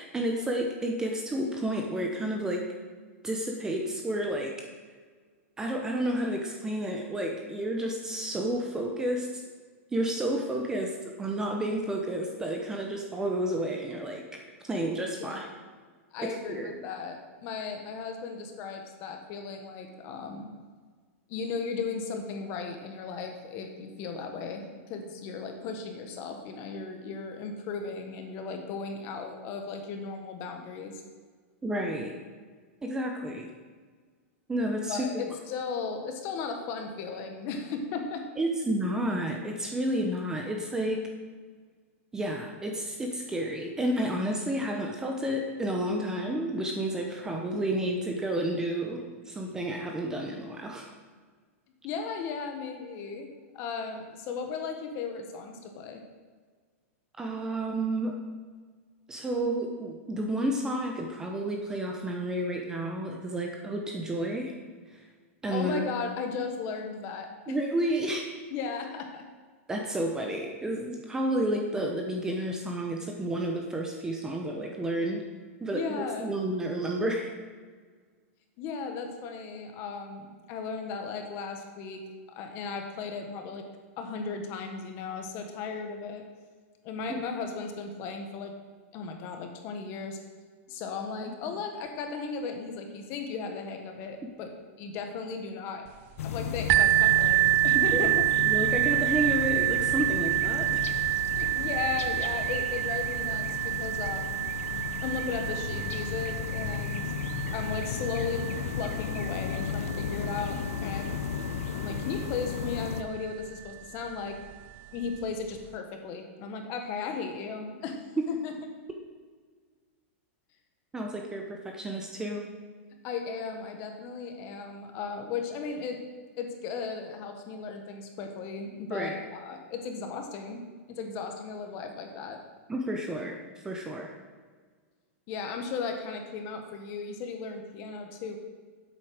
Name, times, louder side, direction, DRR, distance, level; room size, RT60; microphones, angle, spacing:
voice 1, 0.0-2.7 3.2-4.5 5.6-9.4 9.9-15.5 16.2-16.7 31.6-32.1 32.8-33.5 34.5-35.2 38.4-41.1 42.1-50.9 57.1-58.1 59.1-64.5 64.9-65.0 65.4-65.9 67.5-68.2 69.7-75.3 75.6-77.3 87.1-87.2 97.7-98.1 98.4-100.8 120.9-122.5 128.9-129.1 132.7-134.1, right 1 dB, 10° right, 1 dB, 0.8 m, -31 dB
voice 2, 15.2-15.5 16.1-20.5 21.3-31.0 34.9-38.2 51.8-53.3 53.5-56.0 65.5-67.6 68.5-69.2 75.7-76.3 78.6-82.0 82.3-83.6 84.0-86.2 86.8-88.5 88.9-90.2 90.7-94.5 94.8-95.8 96.2-98.2 101.4-104.3 105.0-107.2 107.5-108.4 108.8-111.1 111.7-114.4 114.9-118.0 118.3-118.5 123.0-126.0 126.4-130.6 130.9-132.4 135.3-138.4, left 5 dB, 35° left, 4 dB, 1.3 m, -36 dB
sound 1, 96.2-113.0, left 7 dB, 80° left, 0.8 m, -34 dB
sound 2, 96.7-112.2 113.0-113.1 113.7-113.8, right 18 dB, 25° right, 0.3 m, -28 dB
8.3 x 7.9 x 6.3 m, 1.5 s
supercardioid pair, 165°, 8 cm